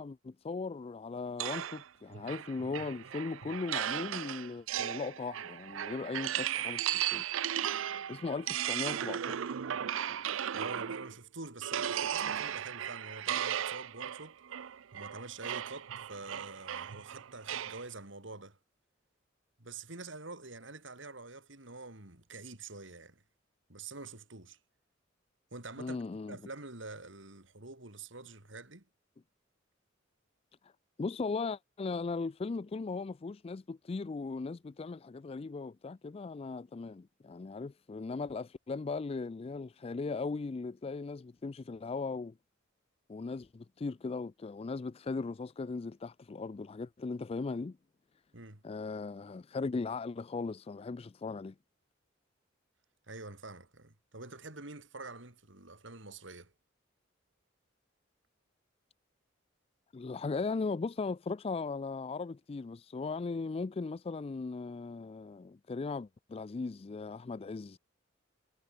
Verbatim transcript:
متصور على one shot، يعني عارف إن هو الفيلم كله معمول لقطة واحدة، يعني من غير أي cut خالص في الفيلم. اسمه ألف وتسعمية وسبعتاشر. اه لا ما شفتوش، بس انا كنت اسمع الفيلم ده حلو فعلا. هو طبعا هو اتصور بوان شوت وما اتعملش اي كات، فهو حتى خد جوائز على الموضوع ده. بس في ناس قال- يعني قالت عليها رأيها فيه ان هو كئيب شوية يعني، بس انا ما شفتوش. وانت عامة بتحب امم افلام ال- الحروب والاستراتيجي والحاجات دي؟ بص والله، أنا أنا الفيلم طول ما هو ما فيهوش ناس بتطير وناس بتعمل حاجات غريبة وبتاع كده أنا تمام، يعني عارف. إنما الأفلام بقى اللي اللي هي الخيالية قوي، اللي تلاقي ناس بتمشي في الهواء و... وناس بتطير كده وبت... وناس بتفادي الرصاص كده تنزل تحت في الأرض، والحاجات اللي أنت فاهمها دي، امم آه خارج العقل خالص، ما بحبش أتفرج عليه. ايوه انا فاهمك يعني. طب انت بتحب مين، تتفرج على مين في الافلام المصرية؟ الحاجة يعني، بص أنا ما بتفرجش على على عربي كتير، بس هو يعني ممكن مثلا آه، كريم عبد العزيز، آه، أحمد عز،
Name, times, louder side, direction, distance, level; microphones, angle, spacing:
voice 1, 0.0-7.2 8.1-9.4 25.8-26.4 30.6-30.7 31.0-42.3 43.1-47.8 48.6-51.5 59.9-67.8, left 4 dB, 30° left, 0.3 m, -38 dB
sound 1, 1.4-11.2 11.6-17.8, right 10 dB, 80° right, 0.5 m, -36 dB
voice 2, 10.5-14.4 14.9-18.6 19.6-23.2 23.7-24.6 25.5-26.0 26.3-28.8 48.3-48.6 53.1-56.5, right 3 dB, 65° right, 3.5 m, -46 dB
head